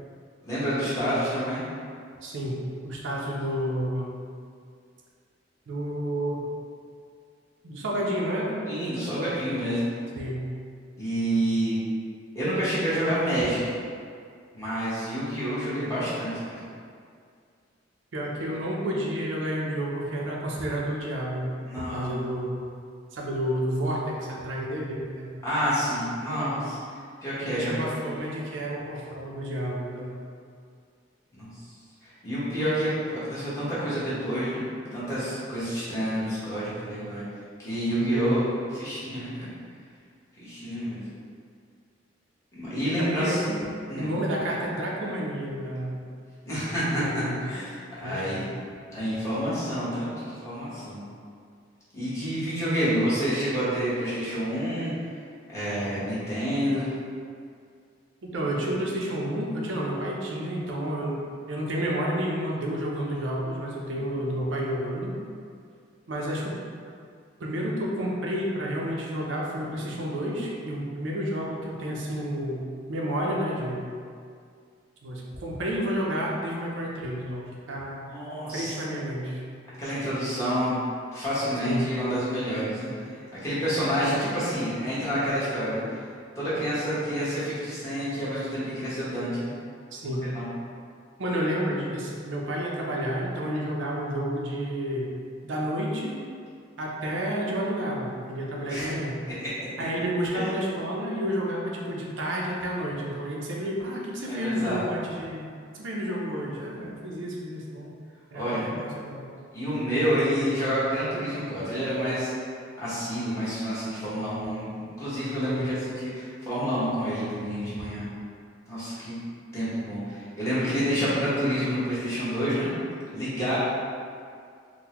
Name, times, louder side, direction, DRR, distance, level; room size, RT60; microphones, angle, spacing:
voice 1, 0.4-1.6 8.7-9.9 11.0-11.8 12.3-13.8 14.5-16.6 21.6-22.2 25.4-26.8 27.2-28.2 31.3-31.7 32.0-34.6 34.9-37.2 37.6-39.5 40.3-41.0 42.5-43.4 43.9-44.1 46.5-48.4 48.9-51.0 51.9-54.9 55.5-56.9 78.1-78.8 79.8-80.8 81.1-85.8 86.3-89.5 90.3-90.5 98.7-98.9 99.4-99.5 100.3-100.5 104.3-104.8 108.3-108.6 109.5-112.3 112.8-114.7 115.0-118.1 118.7-119.2 119.5-122.7 123.1-123.6, equal, 15° left, -12 dB, 1.1 m, -28 dB
voice 2, 2.2-4.1 5.7-6.5 7.6-8.6 10.1-10.4 18.1-22.6 23.1-25.4 27.4-30.2 38.1-38.4 43.0-43.6 44.0-46.0 46.8-47.4 48.0-48.4 58.2-61.2 61.5-65.2 66.1-66.5 67.4-72.6 72.9-73.9 75.0-78.0 78.5-79.4 81.6-81.9 89.9-90.3 91.2-95.1 95.4-96.1 96.8-99.2 99.8-107.9 108.3-109.3 115.5-115.7, equal, 85° right, -3 dB, 0.5 m, -30 dB
3.7 x 2.1 x 2.9 m, 2.2 s
head